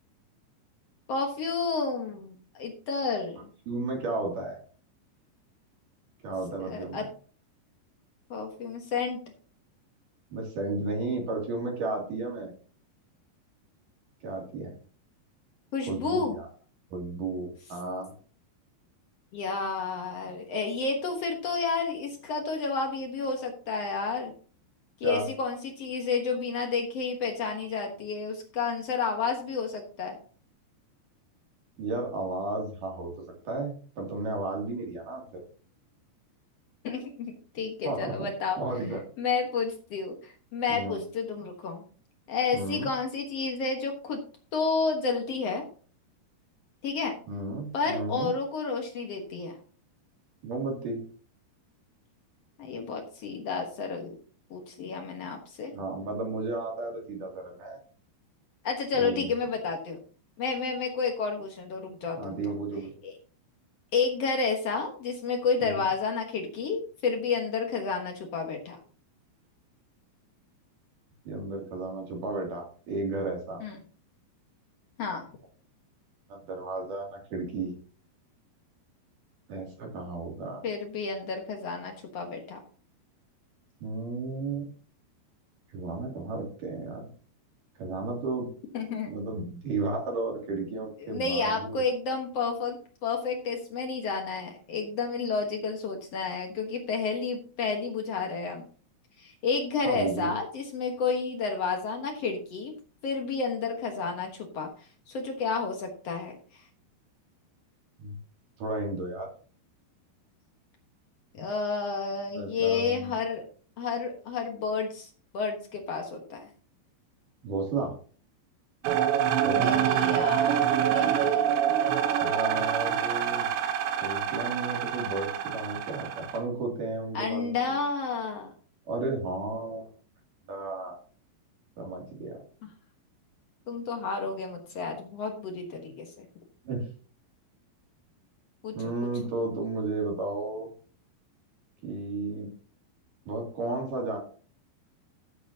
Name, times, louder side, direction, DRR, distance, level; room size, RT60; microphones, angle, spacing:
voice 1, 1.1-3.5 6.6-7.1 8.3-9.2 15.7-16.4 19.3-24.3 25.0-30.2 36.8-38.6 39.2-41.8 42.3-44.2 44.5-45.6 46.8-47.1 47.7-49.6 52.6-54.1 54.5-55.7 58.6-60.0 60.4-62.5 63.0-63.1 63.9-68.8 73.6-73.8 75.0-75.3 80.6-82.6 88.7-89.2 91.0-98.6 99.2-102.7 103.0-106.7 111.3-113.4 113.8-116.5 119.5-121.5 127.1-128.5 133.7-136.3 138.6-138.7, left 4 dB, 80° left, 2 dB, 1.4 m, -31 dB
voice 2, 3.7-4.6 6.2-7.1 10.3-12.5 14.2-14.7 15.9-16.5 16.9-18.1 25.0-25.3 31.8-33.1 33.4-35.4 37.8-38.3 38.6-39.0 40.7-41.0 42.5-42.9 47.3-48.3 50.4-51.0 55.7-57.8 58.9-59.3 62.2-62.9 65.6-65.9 71.3-73.6 76.3-77.7 79.5-80.6 83.8-84.6 85.7-87.0 87.8-88.5 89.1-91.8 99.8-100.4 108.0-108.1 108.6-109.3 112.4-113.1 117.4-118.0 119.4-119.8 122.2-123.5 123.9-127.8 128.9-129.9 130.5-131.0 131.8-132.4 136.6-136.9 138.7-140.7 141.8-142.5 143.3-144.2, right 3 dB, 50° right, 0 dB, 4.0 m, -33 dB
sound 1, 118.8-126.4, right 9 dB, 85° right, 3.3 m, -26 dB
13.0 x 8.5 x 2.8 m, 0.41 s
omnidirectional pair, 5.0 m